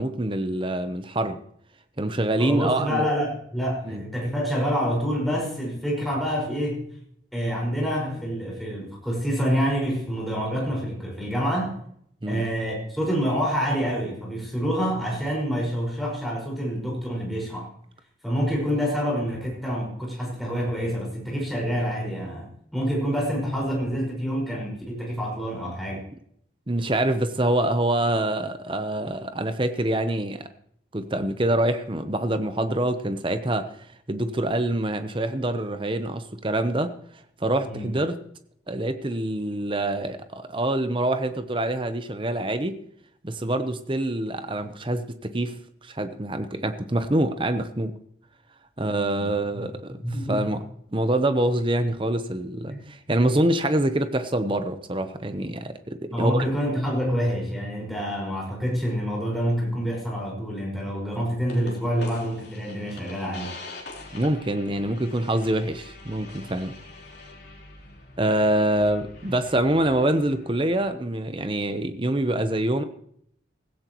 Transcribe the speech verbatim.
موت من ال- من الحر. كانوا هو مشغلين بص، لا اه لا لا لا، التكييفات شغاله على طول، بس الفكره بقى في ايه؟ آه عندنا في ال... في خصيصا يعني في مدرجاتنا في الج- في الجامعه، مم. آه صوت المروحه عالي قوي، فبيفصلوها عشان ما يشوشرش على صوت الدكتور اللي بيشرح. فممكن يكون ده سبب انك انت ما كنتش حاسس بتهويه كويسه، بس التكييف شغال عادي يعني. ممكن يكون بس انت حظك نزلت في يوم كان في التكييف عطلان او حاجه. مش عارف، بس هو هو آه انا فاكر يعني كنت قبل كده رايح بحضر محاضرة، كان ساعتها الدكتور قال ما- مش هيحضر، هينقص والكلام ده. فروحت مم. حضرت، لقيت ال اه المراوح اللي انت بتقول عليها دي شغالة عادي، بس برضه ستيل انا ما كنتش حاسس بالتكييف، مش حاسس يعني، كنت مخنوق، قاعد مخنوق. آه فالموضوع ده بوظ لي يعني خالص ال... يعني ما اظنش حاجة زي كده بتحصل بره بصراحة يعني. هو هو ممكن يكون انت حظك وحش يعني، انت ما اعتقدش ان الموضوع ده ممكن يكون بيحصل على طول. انت لو جربت تنزل الاسبوع اللي بعده ممكن تلاقي الدنيا شغاله عادي. ممكن يعني ممكن يكون حظي وحش، ممكن فعلا. أه بس عموما لما بنزل الكلية م- يعني يومي بيبقى زي يوم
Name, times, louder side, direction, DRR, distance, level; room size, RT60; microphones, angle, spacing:
voice 1, 0.0-1.4 2.0-3.0 3.8-4.0 12.2-12.4 26.7-30.5 30.9-33.7 34.1-36.9 37.4-38.2 38.7-42.8 43.2-45.6 45.8-47.9 48.8-50.0 50.3-50.6 50.9-56.5 64.1-66.7 68.2-72.8, right 1 dB, 25° right, 9 dB, 0.9 m, -25 dB
voice 2, 2.4-6.8 7.3-11.8 12.3-17.7 18.2-26.0 37.6-37.9 48.8-49.7 50.0-50.5 52.7-52.8 56.1-63.6, equal, ahead, -3 dB, 5.2 m, -27 dB
sound 1, 61.5-70.8, left 2 dB, 65° left, 3.3 m, -44 dB
16.0 x 16.0 x 3.1 m, 0.67 s
head